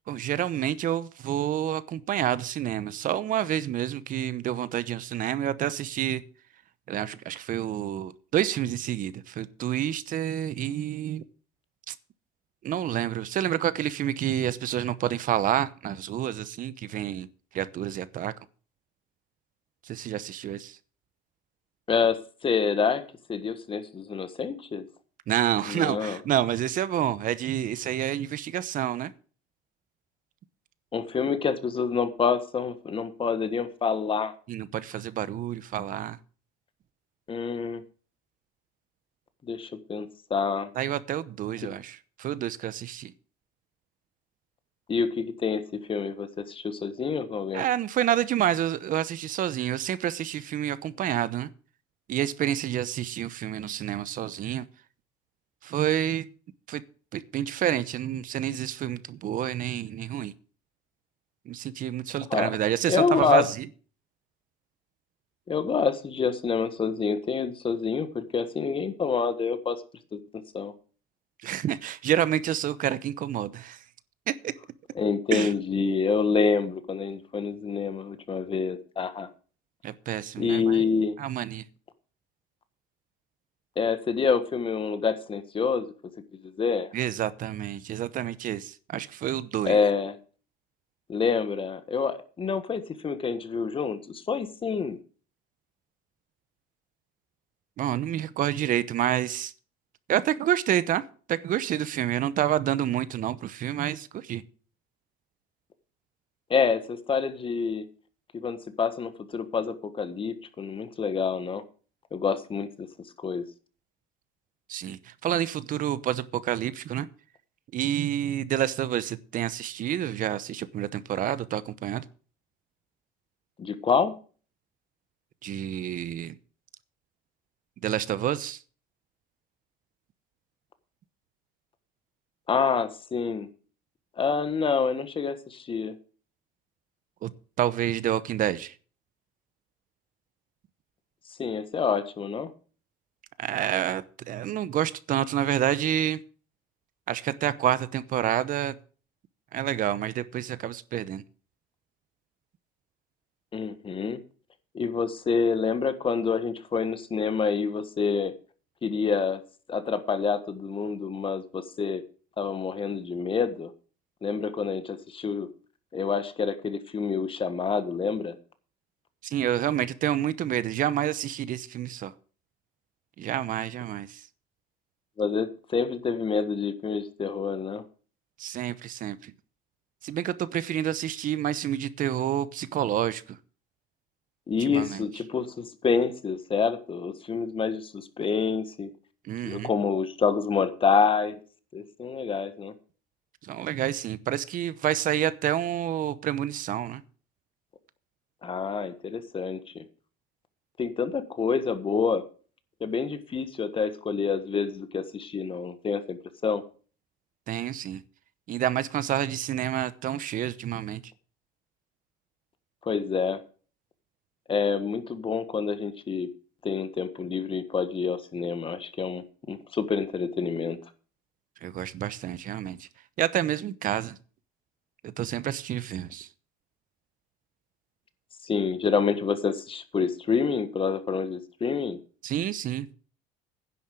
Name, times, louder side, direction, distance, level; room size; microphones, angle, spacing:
voice 1, 0.1-6.2 6.9-11.2 11.9-12.0 12.6-17.3 17.5-18.3 19.8-20.8 25.3-29.1 34.5-36.2 40.7-43.1 47.5-51.5 52.1-54.7 55.6-56.3 56.7-56.8 57.1-60.3 61.5-63.7 71.4-73.8 74.3-74.5 75.3-75.5 79.8-80.8 81.2-81.6 86.9-89.8 97.8-99.5 100.1-104.4 114.7-117.1 117.7-122.1 125.4-126.4 127.8-128.6 137.2-137.3 137.6-138.8 143.4-146.2 147.1-148.8 149.5-151.2 169.2-172.1 173.2-174.3 178.4-179.3 180.0-183.4 184.6-185.0 189.2-189.7 193.4-197.0 207.5-208.0 208.5-211.0 221.6-222.9 223.2-224.2 225.0-226.3 232.2-232.9, right 11 dB, 55° right, 0.9 m, -28 dB
voice 2, 21.9-23.0 23.3-24.8 25.7-26.2 30.9-34.3 37.3-37.8 39.4-40.7 44.9-45.6 45.9-47.6 62.3-62.5 62.9-63.4 65.5-69.8 70.1-70.2 70.5-70.7 74.9-79.3 80.4-81.1 83.7-85.9 86.4-86.9 89.6-90.1 91.1-95.0 106.5-107.8 108.3-111.6 112.1-112.9 113.2-113.4 123.6-124.1 132.5-133.5 134.2-136.0 141.4-142.5 153.5-154.2 154.7-158.3 158.8-159.4 159.7-162.0 162.4-163.7 164.2-165.5 165.9-168.4 175.2-177.8 184.5-188.9 189.4-191.4 191.7-192.7 198.4-199.8 200.8-202.2 202.8-206.6 212.8-213.4 214.5-216.3 216.6-220.8 228.4-232.0, left 5 dB, 30° left, 1.5 m, -27 dB
10.5 x 7.2 x 7.7 m
cardioid pair, 115°, 17 cm